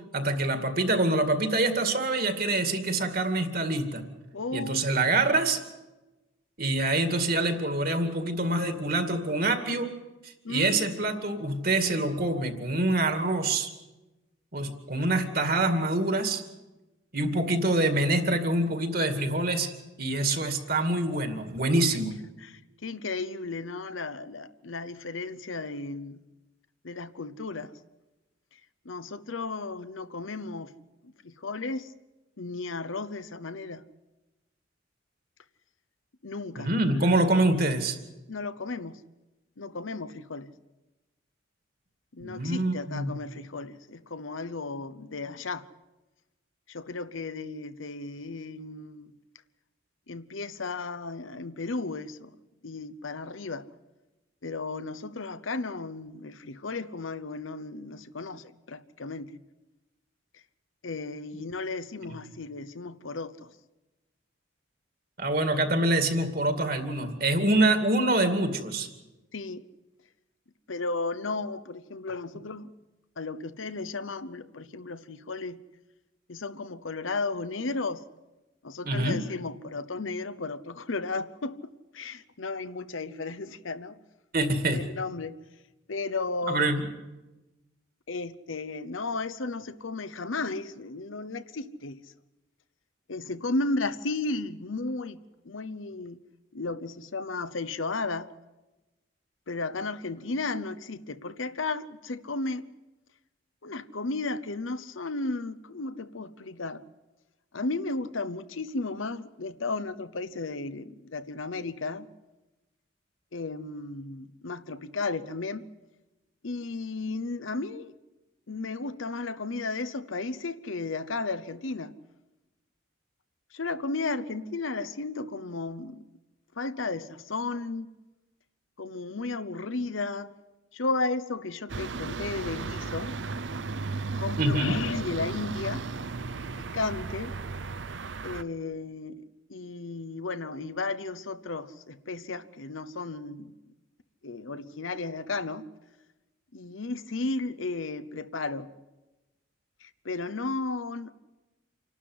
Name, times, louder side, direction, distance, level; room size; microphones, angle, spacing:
voice 1, 0.1-4.0 4.5-5.6 6.6-9.9 10.2-13.7 14.5-16.4 17.1-19.7 20.0-22.2 36.6-38.0 42.2-43.2 62.0-62.1 65.2-68.9 78.9-79.2 84.3-84.8 86.5-86.9 134.4-134.8, right 2 dB, 50° right, 2.3 m, -25 dB
voice 2, 4.3-5.0 10.4-11.0 21.9-22.0 22.4-22.5 22.8-26.2 26.8-27.7 28.8-30.7 31.2-31.9 32.4-33.8 36.2-36.7 38.3-39.0 39.6-40.5 42.1-45.7 46.7-49.1 50.1-52.3 52.6-53.7 54.4-59.3 60.8-63.5 69.3-69.6 70.7-72.7 73.2-75.6 76.3-78.0 78.6-81.6 81.9-84.0 84.6-85.4 85.9-86.7 88.1-92.0 93.1-96.2 96.5-98.3 99.5-102.6 103.6-106.8 107.5-112.1 113.3-115.7 116.4-117.9 118.5-121.9 123.5-126.0 126.6-127.9 128.8-130.3 130.7-133.1 134.2-135.8 136.6-137.3 138.2-139.2 139.5-143.5 144.2-145.7 146.5-148.7 149.8-151.1, left 3 dB, 85° left, 0.9 m, -34 dB
sound 1, 131.7-138.4, right 4 dB, 65° right, 0.7 m, -35 dB
27.5 x 12.0 x 9.6 m
head